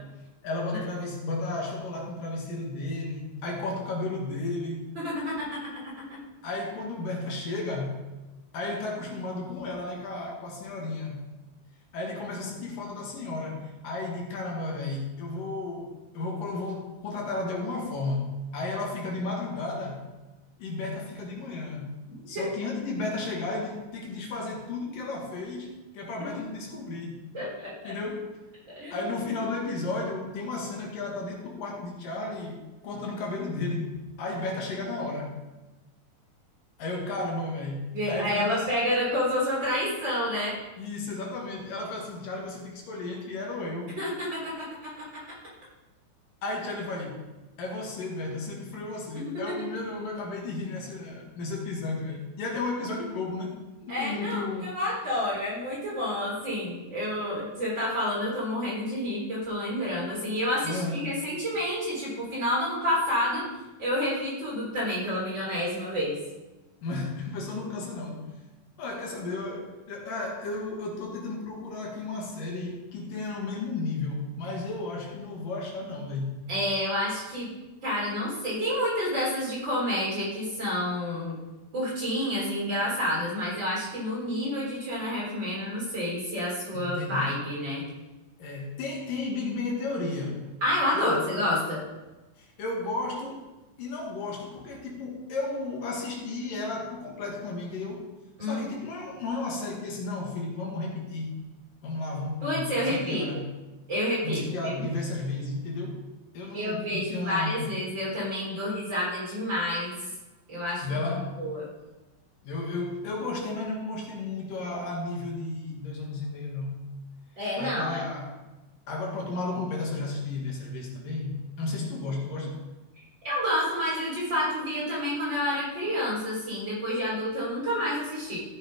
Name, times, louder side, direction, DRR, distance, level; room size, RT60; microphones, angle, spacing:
voice 1, 0.4-4.9 6.4-8.0 8.5-11.2 11.9-18.3 18.5-20.1 20.6-22.0 22.3-27.2 27.8-28.3 28.9-35.4 36.8-38.7 40.8-44.0 46.4-47.3 47.6-54.7 60.6-61.1 66.8-68.3 68.8-76.4 86.7-87.4 88.4-90.4 90.9-91.3 92.4-93.5 93.8-98.1 98.4-101.4 101.8-103.5 104.2-106.0 106.3-107.7 110.8-111.3 112.4-116.8 117.6-118.3 118.9-122.7, left 3 dB, 70° left, -1 dB, 3.3 m, -33 dB
voice 2, 4.9-5.7 22.3-22.6 27.3-27.9 28.7-29.0 37.9-40.6 43.9-45.2 49.5-49.6 53.9-63.4 63.8-66.2 76.5-77.5 77.8-81.4 81.7-87.8 90.6-91.8 98.4-98.6 102.4-103.4 103.9-104.7 106.5-109.9 110.5-111.0 111.4-111.6 117.4-118.0 123.2-128.4, left 1 dB, 30° right, -6 dB, 4.9 m, -29 dB
14.5 x 7.6 x 5.2 m, 1.1 s
omnidirectional pair, 4.1 m